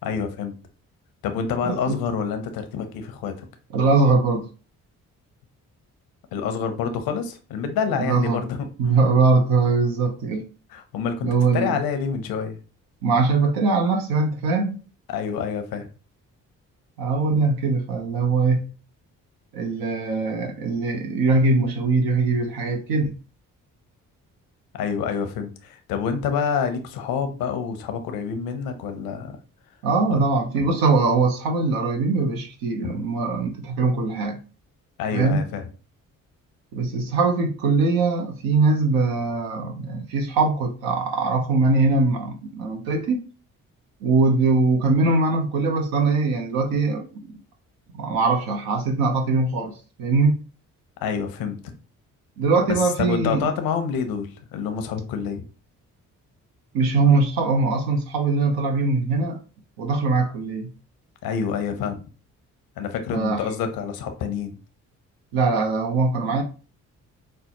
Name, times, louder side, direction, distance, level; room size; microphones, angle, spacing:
voice 1, 0.0-0.6 1.2-3.5 6.3-9.0 10.7-12.6 15.1-15.9 24.8-29.4 30.6-30.7 32.8-32.9 35.0-35.7 51.0-51.7 52.7-55.4 61.2-62.0 62.8-64.5, left 6 dB, 85° left, 0.7 m, -27 dB
voice 2, 3.7-4.5 8.0-8.5 8.8-10.5 11.2-11.8 13.0-14.8 17.0-18.7 19.5-23.1 29.8-34.4 35.1-35.4 36.7-43.2 44.0-47.4 47.9-50.4 52.4-53.5 56.7-59.4 59.8-60.7 63.1-63.5 65.3-66.4, right 3 dB, 85° right, 0.7 m, -21 dB
5.4 x 2.0 x 2.9 m
supercardioid pair, 55°, 35 cm